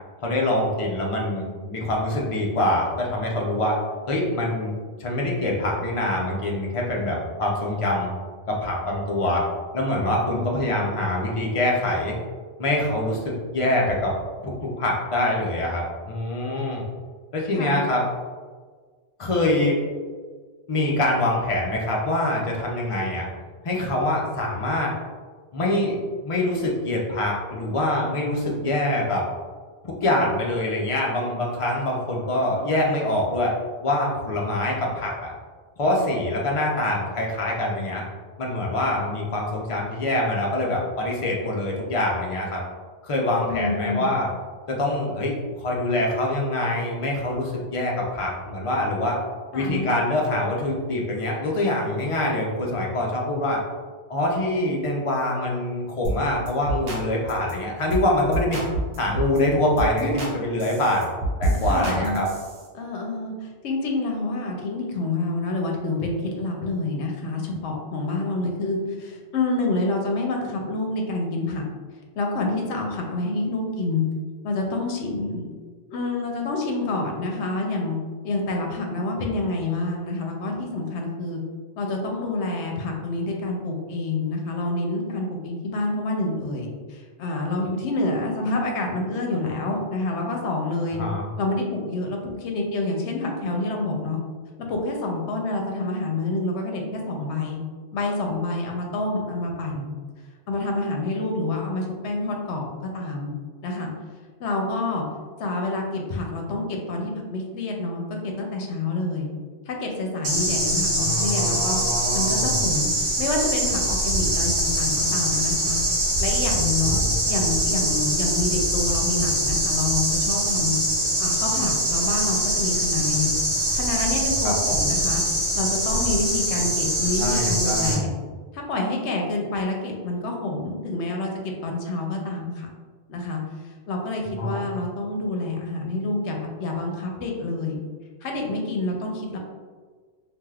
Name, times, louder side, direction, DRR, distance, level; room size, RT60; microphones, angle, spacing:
voice 1, 0.2-3.8 4.1-8.1 8.5-9.5 9.7-12.2 12.6-14.2 14.4-16.8 17.3-18.1 19.2-19.8 20.7-23.3 23.6-24.9 25.5-26.0 26.2-29.3 29.8-33.5 33.8-35.3 35.8-38.0 38.4-42.6 43.0-44.3 44.7-49.2 49.5-53.6 54.1-58.6 59.0-61.1 61.4-62.3 90.9-91.3 111.0-112.6 116.8-117.3 124.4-124.9 127.2-128.1 134.4-134.6, left 1 dB, 55° left, -2 dB, 0.3 m, -25 dB
voice 2, 10.2-10.8 17.5-17.9 43.5-44.1 49.5-49.9 60.0-60.2 61.6-62.2 62.7-71.6 72.2-74.0 74.4-75.5 75.9-78.0 78.2-81.4 81.8-91.0 91.4-94.2 94.7-97.6 97.9-99.9 100.5-102.7 102.9-103.3 103.6-103.9 104.4-105.0 105.4-109.3 109.7-111.8 112.1-112.9 113.2-115.8 116.2-117.0 117.3-120.8 121.2-123.3 123.7-125.2 125.5-128.1 128.5-131.3 131.6-132.7 133.1-133.4 133.9-137.8 138.2-139.4, left 2 dB, 75° left, 1 dB, 0.9 m, -27 dB
sound 1, 56.0-56.2 56.5-57.0 57.3-57.5 57.9-58.1 58.3-59.4 59.8-60.3 60.6-62.6, right 1 dB, 70° right, 1.0 m, -27 dB
sound 2, 110.2-127.9, right 1 dB, 50° right, 1.1 m, -23 dB
3.3 x 2.6 x 2.3 m, 1.5 s
omnidirectional pair, 1.2 m